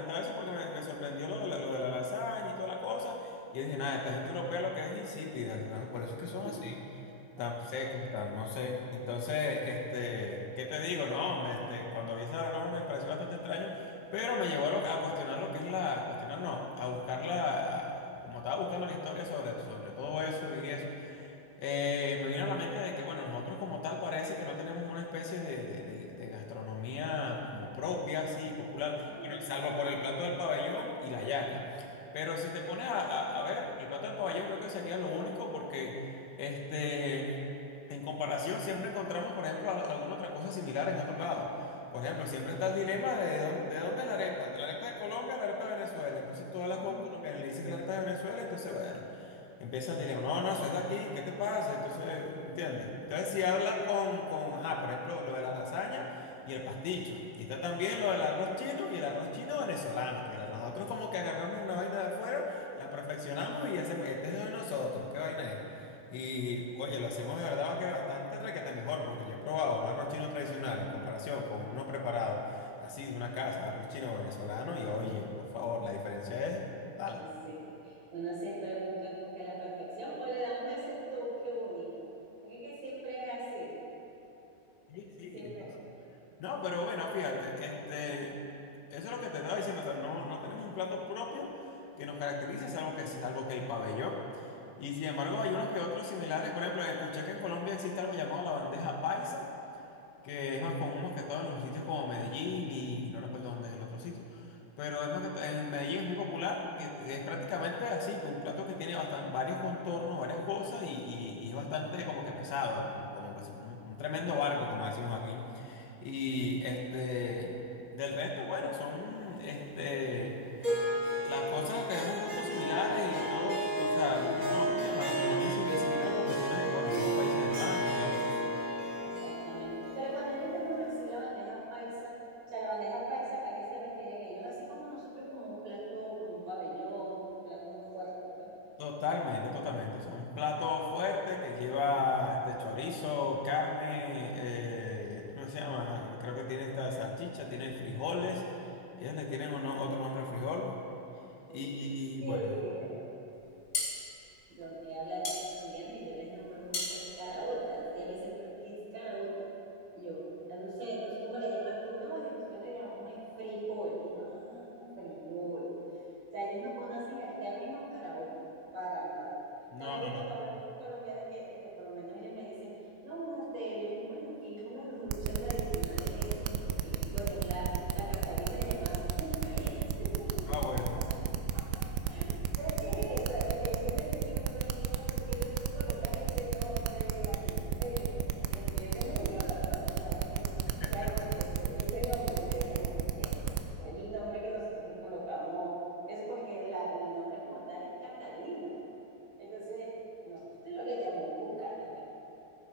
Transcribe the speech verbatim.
A veces porque me, me sorprendió lo, lo, lo de la lasaña y toda la cosa. Y yo dije, nada, esta gente europea lo que es insípida, ¿no? Por eso es que son así, tan secos, tan, no sé. Entonces, este, ¿qué te digo? No, este, cuando vi esa norma me pareció bastante extraño, pero me llevó a, lo, a cuestionar lo que es la, a cuestionar no, a buscar la, como estaba buscando la historia sobre, sobre todo eso y eso, eh, me vino a la mente de que, bueno, nosotros como tal parece que no tenemos una especie de, de, de gastronomía propia, así, popular, bueno, salvo por el plato del pabellón y la yaca. Pero si te pones a, a, a ver, el plato del pabellón creo que sería lo único porque este, en comparación siempre encontramos, por ejemplo, alguna otra cosa similar en otros lados. Por ejemplo, siempre está el dilema de, de dónde es la arepa, la arepa de Colombia, la arepa de Venezuela. Entonces todas las colombianas le dicen que la arepa de Venezuela, entonces bueno, empieza el dilema, no, no, eso es de aquí, ¿qué te pasa? Entonces, ¿entiendes? Entonces si hablan con, con ah, por ejemplo, lo de la lasaña y el pasticho, y está también lo del arroz chino y el arroz chino venezolano. Nosotros como que agarramos una vaina de afuera, la perfeccionamos y hacemos, este es de nosotros, qué vaina es. Y oye, lo hacemos de verdad que bastante requete mejor, porque yo he probado un arroz chino tradicional en comparación con uno preparado así de una casa, arroz chino venezolano, y oye, por favor, la diferencia es tal. Sí, uno siempre busca la perfección o le damos ese toque único, porque que siempre es así. Sí, sí, siempre. No, pero bueno, fíjate, este... eso es lo que te estaba diciendo, pero no, no tenemos un plato propio que nos caracterice, salvo que, salvo que el pabellón. Y sin embargo hay unos que otros similares. Por ejemplo, escuché que en Colombia existe algo llamado la bandeja paisa, que es más común que todos los sitios como Medellín y no recuerdo dónde es el otro sitio. Pero es más que en Medellín es muy popular, que es prácticamente así, un plato que tiene bastante, varios contornos, varias cosas y, y, y es bastante como que pesado, como que un, un tremendo barco, como decimos aquí. Y este... del resto, bueno, son este, las cosas que vemos un poco similares y todo, o sea, no, la gastronomía siempre es similar porque tiene con los países hermanos. Exactamente. Pero cuando yo tengo una decir la bandeja paisa, o sea, la bandeja paisa, ¿a qué se refiere ellos? Así como nosotros como un plato, un pabellón, un plato fuerte. Totalmente, totalmente. Es un plato fuerte que lleva este chorizo, carne, eh, ¿cómo se llama? Creo que tiene esta salchicha, tiene frijoles, ellos le tienen otro nombre frijol, y, y, y bueno. Donde habla de colombiano y yo les llamo caraota, tiene ese caraota, yo, no sé, no sé cómo le llaman, no, nosotros le llamamos frijol, frijol, o sea, ellos no conocen que ya mismo caraota, para, no, no, no. Colombianos que por lo menos ellos me dicen, no, usted, bueno, aquí no una producción tradicional. Ah, bueno.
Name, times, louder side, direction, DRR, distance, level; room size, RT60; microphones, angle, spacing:
voice 1, 0.0-6.8 7.4-21.3 21.6-31.9 32.1-37.4 37.9-65.6 66.1-76.7 77.0-77.2 84.9-85.6 86.4-88.4 88.9-91.5 92.0-94.5 94.8-99.5 100.2-104.5 104.8-117.6 117.9-120.4 121.2-128.4 138.8-148.7 149.0-150.8 151.5-152.4 169.7-170.2 180.5-181.0 190.7-191.1, left 4 dB, 75° left, 0 dB, 3.5 m, -35 dB
voice 2, 77.8-82.1 82.4-83.7 84.8-84.9 85.3-85.7 124.1-124.3 129.0-132.1 132.5-138.5 151.5-151.7 152.2-152.9 154.6-155.3 155.5-159.5 159.9-160.2 160.5-165.7 166.3-168.3 168.7-169.3 169.8-170.5 170.8-172.7 173.0-177.7 177.9-180.4 182.1-188.1 188.4-193.3 193.8-195.7 196.1-198.7 199.4-199.9 200.2-202.0, right 1 dB, 40° right, -6 dB, 4.9 m, -39 dB
Harp, 120.6-131.2, right 1 dB, 65° right, 0.5 m, -33 dB
sound 1, 153.4-158.3, left 3 dB, 40° left, 3.5 m, -38 dB
sound 2, 175.1-193.6, right 10 dB, 85° right, 3.2 m, -32 dB
17.5 x 9.9 x 4.9 m, 3.0 s
omnidirectional pair, 5.9 m